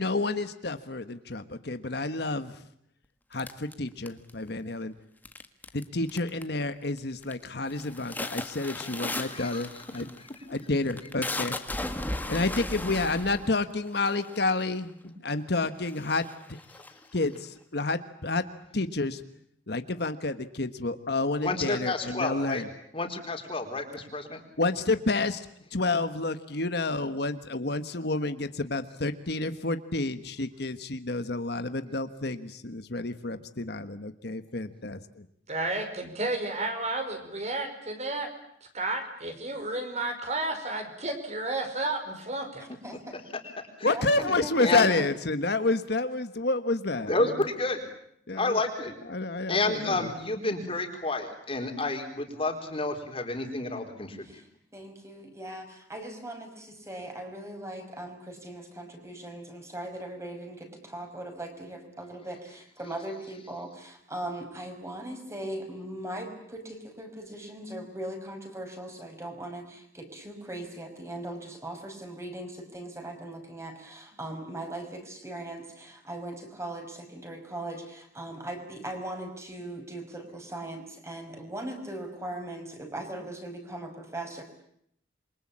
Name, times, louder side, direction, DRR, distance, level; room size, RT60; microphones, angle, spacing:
voice 1, 0.0-2.5 3.3-4.9 5.7-10.1 10.5-11.5 12.3-15.0 15.2-16.6 17.1-18.4 18.7-19.2 19.7-22.6 24.6-25.5 25.7-35.2 43.8-47.3 48.3-48.6 49.1-50.1, left 2 dB, 60° left, 10 dB, 1.4 m, -29 dB
sound 1, 3.4-4.5 5.2-5.8 6.1-6.6 7.0-7.3 7.7-14.7 15.4-15.5 15.8-17.4, left 2 dB, 10° left, 1.7 m, -36 dB
voice 2, 9.1-10.5 21.4-22.6 22.9-24.4 43.1-43.9 44.3-44.9 47.1-47.8 48.3-48.9 49.5-54.4, left 2 dB, 30° left, 5 dB, 4.2 m, -31 dB
voice 3, 35.5-38.3 38.7-42.7, right 2 dB, 40° right, 7 dB, 5.2 m, -32 dB
voice 4, 42.6-43.3 43.9-45.1 54.3-54.4 54.7-84.4, right 1 dB, 15° right, 5 dB, 5.7 m, -39 dB
27.5 x 24.0 x 8.8 m, 0.71 s
head